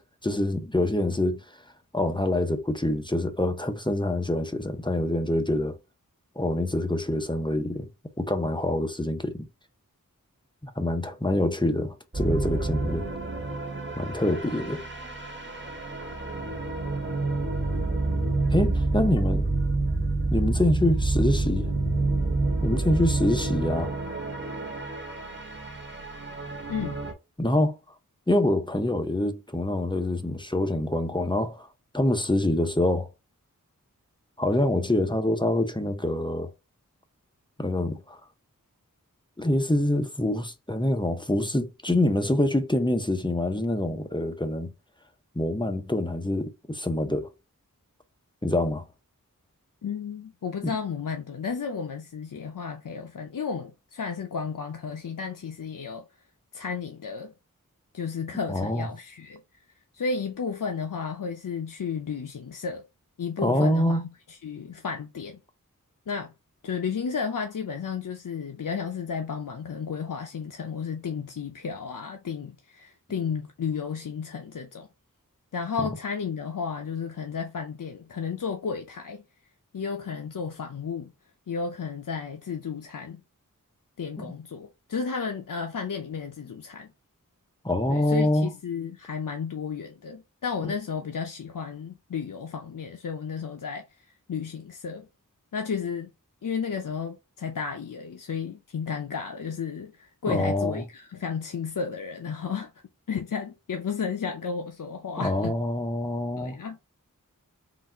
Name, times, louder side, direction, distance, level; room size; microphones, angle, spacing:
voice 1, 0.2-1.4 1.9-5.8 6.4-7.9 8.2-9.5 10.6-13.1 13.9-14.8 18.5-19.5 20.3-21.7 22.6-23.9 27.4-27.8 28.3-31.7 31.9-33.1 34.4-36.5 37.6-38.2 39.4-44.7 45.3-47.3 48.4-48.9 50.6-50.8 58.5-58.9 63.4-64.1 84.2-84.3 87.6-88.5 90.6-90.7 100.3-100.8 105.2-106.6, left 1 dB, 15° left, 0.7 m, -25 dB
sound 1, 12.1-27.1, right 2 dB, 35° right, 1.3 m, -28 dB
voice 2, 26.7-27.0 49.8-56.1 56.5-57.3 57.9-62.9 63.2-64.0 64.3-65.4 66.1-66.3 66.6-74.9 75.5-79.2 79.7-81.1 81.5-83.2 84.0-86.9 87.9-95.1 95.5-96.1 96.4-102.7 103.1-105.6 106.4-106.8, left 6 dB, 70° left, 0.5 m, -33 dB
3.9 x 2.3 x 4.3 m
wide cardioid pair, 45°, 33 cm